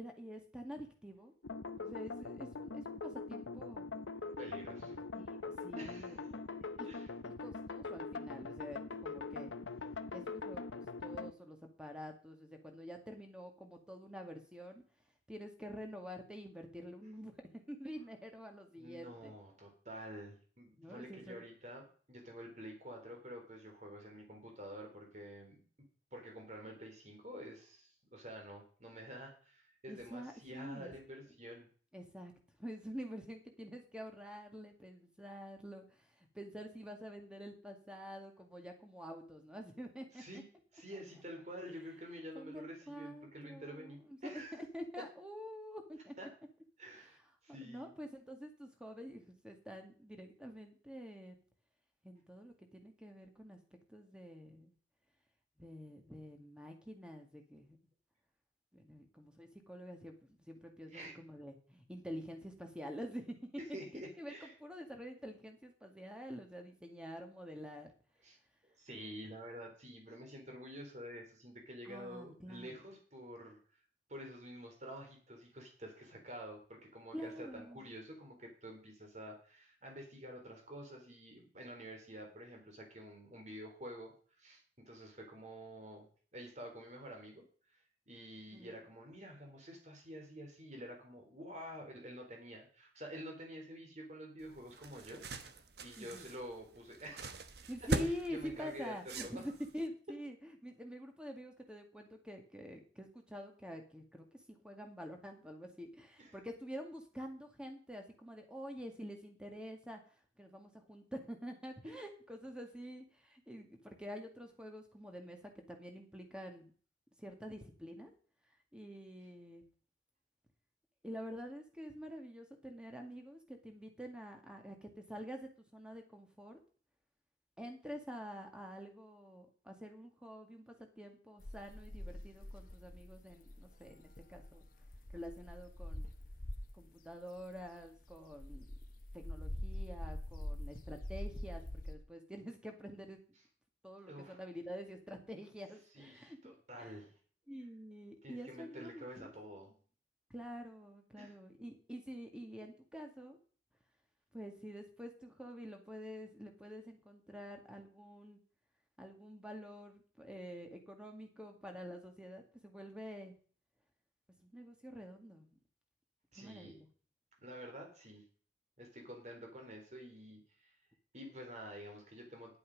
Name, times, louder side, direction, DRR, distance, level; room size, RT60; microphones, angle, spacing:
voice 1, 0.0-1.3 1.8-3.9 5.2-6.9 7.2-9.5 10.1-14.8 15.3-17.3 17.7-19.3 20.8-21.5 29.9-30.9 31.9-32.3 32.6-40.2 42.4-46.1 47.6-51.4 52.0-53.6 53.9-54.7 55.6-57.8 58.7-63.4 64.2-67.9 71.9-72.9 77.1-77.9 88.5-88.9 96.0-96.3 97.7-110.0 110.4-116.7 117.2-118.1 118.7-119.6 121.0-126.6 127.6-134.7 135.1-136.0 136.7-138.7 139.1-143.2 143.8-146.9 147.5-149.3 150.3-153.4 154.3-158.4 159.0-163.3 164.4-165.6 166.3-166.9, equal, 5° right, 3 dB, 2.0 m, -48 dB
sound 1, 1.4-11.3, left 4 dB, 90° left, 0.8 m, -43 dB
voice 2, 4.4-5.0 5.7-6.2 6.9-7.1 18.8-25.6 26.1-31.7 40.1-40.4 40.7-44.6 45.0-45.1 46.2-46.3 46.8-47.2 47.4-48.0 60.9-61.1 63.6-64.5 68.2-68.4 68.7-73.6 74.1-86.1 86.3-87.4 88.1-95.3 95.8-97.4 97.8-99.5 106.2-106.3 111.8-111.9 144.1-144.4 145.9-147.1 148.2-149.7 151.2-151.3 166.3-166.8 167.4-168.2 168.8-170.7 171.1-172.6, equal, 40° right, 2 dB, 3.8 m, -49 dB
sound 2, 94.4-99.8, right 2 dB, 60° right, 1.1 m, -42 dB
sound 3, 131.4-136.9 137.4-141.9, left 1 dB, 45° left, 1.2 m, -44 dB
11.0 x 8.4 x 5.2 m, 0.42 s
head